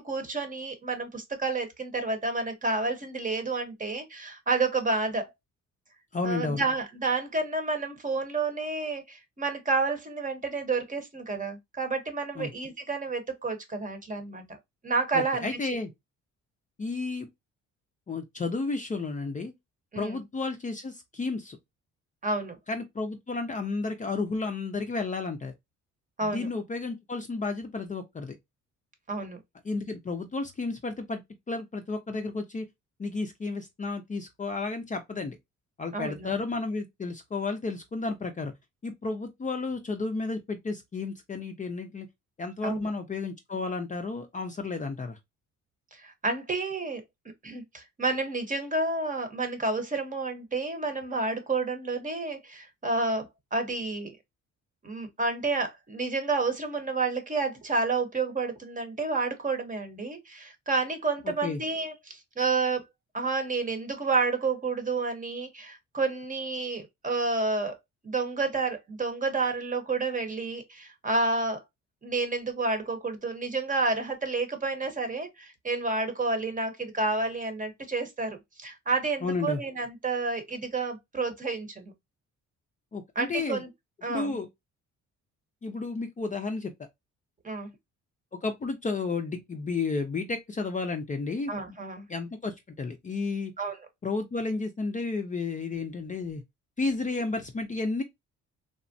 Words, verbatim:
కూర్చొని మనం పుస్తకాలు ఎతికిన తర్వాత మనకు కావాల్సింది లేదు అంటే అదొక బాధ. ఆహ్, అవునండి. అవును. దా దానికన్నా మనం ఫోన్‌లోనే మనకు కావాల్సింది వెంటనే దొరికేస్తుంది కదా! కాబట్టి మనం వె అవును. ఈజీగానే వెతుక్కోవచ్చు కదా! అట్లా అన్నమాట. నాకలా ఓకే. అయితే అనిపిచ్చింది. ఈ ఓహ్, చదువు విషయంలోనండి హ్మ్. ప్రభుత్వాలు చేసే స్కీమ్స్ అవును. కానీ ప్రభుత్వాలంటే అందరికి అర్హులందరికి వెళ్ళాలంటాయి. అవును. దీన్ని ఉపయోగించుకోవాల్సిన బాధ్యత ప్రతి ఒక్కరిది. అవును. ఎందుకని ప్రభుత్వాలు స్కీమ్స్ పెడితే పర్టిక్యులర్ ప్రతి ఒక్కరి దగ్గరకొచ్చి నీకు ఈ స్కీమ్ ఇస్తున్నాం తీసుకో అలాగని చెప్పదండి. ఆళ్ళు పెడతారు. అవునవును. మనం ఇది తెలుసుకోవాలి. తెలుసుకొని దాని ప్రకారం. ఈ ప్రభుత్వాలు చదువు మీద పెట్టే స్కీమ్స్ కానీ ఈటన్నిటిని ఎంతవరకు అవును. మనం ఉపయోగించుకోవాలంటారు? అవసరం లేదంటారా? అంటే మనం నిజంగా మనకవసరము అంటే మనం వాడుకోవడంలోనే ఆహ్, అది హ్మ్. అంటే నిజంగా అవసరం ఉన్న వాళ్ళకి అది చాలా ఉపయోగపడుతుందంటే వాడుకోవడమే అండి. కానీ ఓకే. కొంతమంది ఆహ్, అహా! నేనెందుకు వాడుకోకూడదు అని కొన్ని ఆహ్, దొంగదార్ దొంగ దారుల్లో కూడా వెళ్ళి ఆహ్, నేనెందుకు వాడుకోకూడదు, నిజంగా అర్హత లేకపోయినా సరే నేను వాడుకోవాలి, నాకిది కావాలి అన్నట్టు చేస్తారు. అదెందుకో అవునండి. నేనంత ఇదిగా ప్రోత్సహించను. ఓకే. అంటే అంటే కొన్ ఆ! ఇప్పుడు, ఇప్పుడు మీకు ఉదాహరణ చెప్తా. ఆ! ఒకప్పుడు చో డి బీ బీటెక్ చదవాలంటే అండి ఆహా! ఎంతో ఖర్చు పెట్టాలి. ఈ అవును. ప్రభుత్వాలు ఏం చేస్తాయంటే ఇవి ఇదేంటంటే ఫీజ్ రీయింబర్స్‌మెంట్ ఇయన్నీ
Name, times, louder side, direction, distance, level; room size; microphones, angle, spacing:
voice 1, 0.0-5.3 6.2-14.4 14.8-15.5 19.9-20.2 22.2-22.6 26.2-26.5 29.1-29.4 35.9-36.4 42.6-42.9 45.9-47.0 47.4-54.2 54.8-62.8 63.1-67.7 68.0-71.6 72.0-81.9 83.2-83.7 84.0-84.4 87.4-87.7 91.5-92.0 93.6-93.8, right 3 dB, 25° right, 0.9 m, -30 dB
voice 2, 6.1-6.6 12.4-12.5 15.1-15.9 16.8-17.3 18.1-19.5 19.9-21.6 22.7-25.5 26.2-28.4 29.6-31.2 31.5-32.7 33.0-35.4 35.8-38.5 38.8-42.1 42.4-45.2 61.3-61.6 79.2-79.6 82.9-83.6 84.1-84.5 85.6-86.7 88.4-91.5 92.1-93.5 94.0-96.4 96.8-98.0, left 3 dB, 25° left, 0.5 m, -32 dB
3.4 x 2.1 x 2.6 m
cardioid pair, 90°, 30 cm